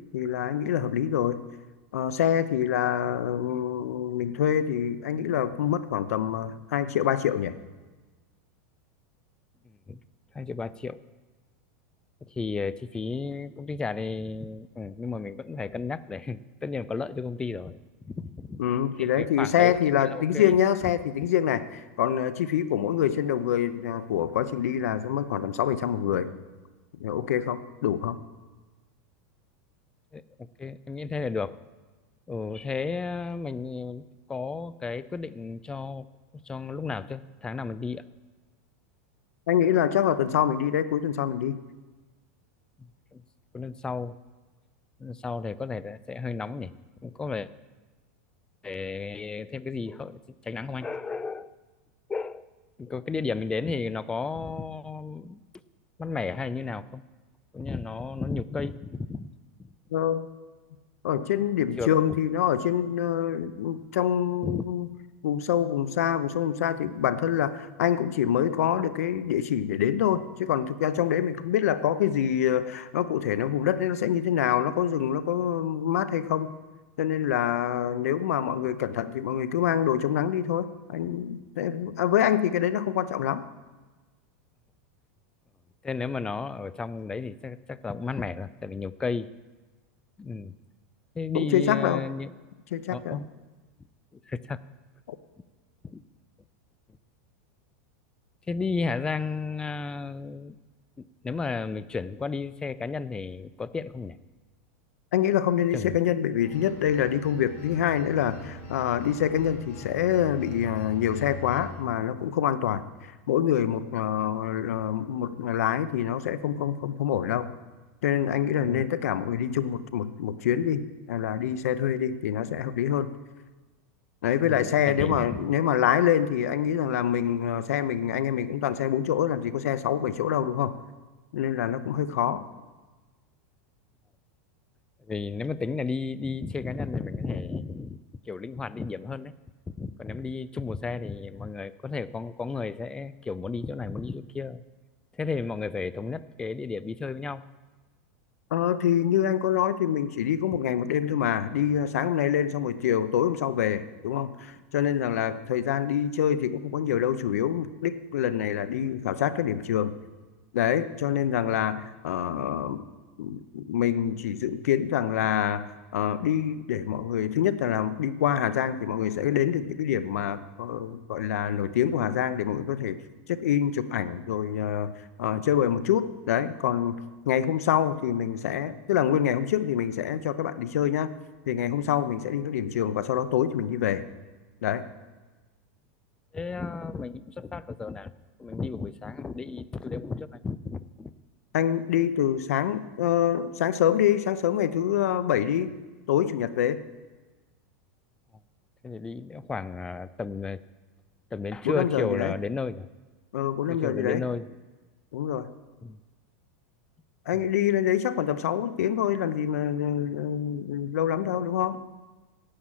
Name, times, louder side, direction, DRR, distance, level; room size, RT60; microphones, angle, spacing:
voice 1, 0.1-1.4 1.9-7.5 18.6-26.3 27.0-28.2 39.5-41.6 59.9-60.3 61.0-64.9 65.2-76.5 77.0-83.4 91.3-92.1 92.7-93.2 95.1-95.2 105.1-112.9 113.3-117.5 118.0-123.1 124.2-130.7 131.3-132.5 148.5-159.9 160.5-162.8 163.2-173.0 173.3-174.9 175.2-181.1 181.5-184.1 184.6-184.9 191.5-195.7 196.1-196.8 201.6-202.3 203.3-204.2 205.1-205.5 207.3-211.8, left 10 dB, 85° left, 14 dB, 0.7 m, -26 dB
voice 2, 9.7-10.0 10.3-11.0 12.2-17.8 18.0-18.6 19.0-20.5 30.1-31.6 32.3-36.1 36.4-38.0 42.8-43.2 43.5-44.1 45.0-46.7 47.0-47.5 48.6-51.5 52.1-52.5 52.8-55.4 56.0-57.0 57.5-59.3 59.6-59.7 61.8-61.9 64.4-64.6 85.8-89.3 90.2-90.5 91.2-92.3 92.9-93.3 94.1-94.6 95.8-96.0 98.5-100.6 101.0-104.2 105.7-106.0 118.6-118.9 124.4-125.5 135.0-138.0 138.3-139.3 139.7-144.6 145.1-147.4 186.3-188.1 188.4-191.1 198.8-200.6 201.3-202.9 203.7-204.5 205.8-206.0, left 4 dB, 10° left, 16 dB, 0.3 m, -33 dB
sound 1, 106.4-111.7, left 1 dB, 70° left, 5.0 m, -42 dB
11.5 x 7.4 x 8.4 m, 1.2 s
supercardioid pair, 150°, 8 cm